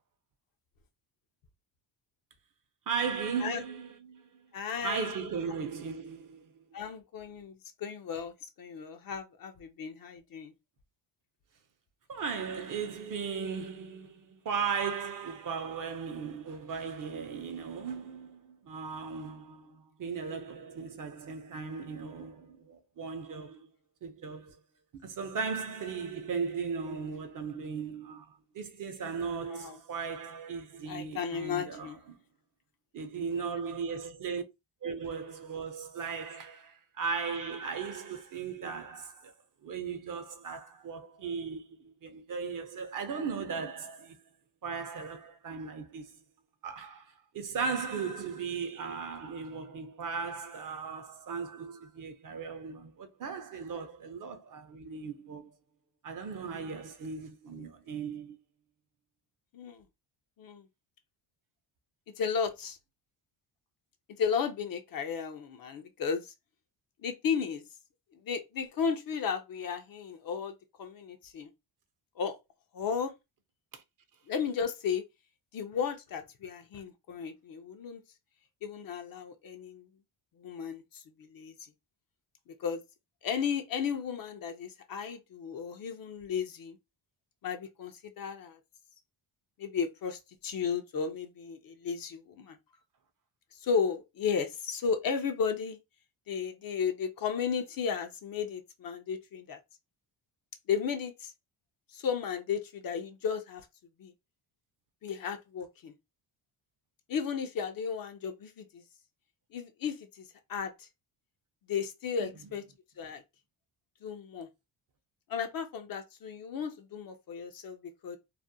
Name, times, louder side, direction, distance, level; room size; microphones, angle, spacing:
voice 1, 2.9-4.2 4.8-6.8 12.1-23.7 24.0-24.6 24.9-28.3 28.5-32.2 32.9-34.4 34.8-39.3 39.6-44.2 44.6-46.1 46.6-55.5 56.0-58.4 73.7-73.8, right 5 dB, 45° right, 0.5 m, -37 dB
voice 2, 4.5-5.2 6.7-10.5 29.4-29.8 30.9-32.0 53.7-53.8 59.5-59.8 60.4-60.6 62.2-62.8 64.2-66.3 67.0-67.6 68.2-71.5 72.2-72.4 72.7-73.1 74.3-75.0 75.5-78.0 78.6-79.9 80.4-81.5 82.6-82.8 83.2-86.8 87.4-88.6 89.6-92.6 93.5-95.8 96.3-99.6 100.7-101.3 101.9-103.7 104.0-104.1 105.0-105.9 107.1-108.8 109.5-110.9 111.7-112.6 113.0-113.2 114.0-114.5 115.3-118.2, left 6 dB, 50° left, 0.5 m, -34 dB
2.4 x 2.1 x 2.6 m
cardioid pair, 95°, 49 cm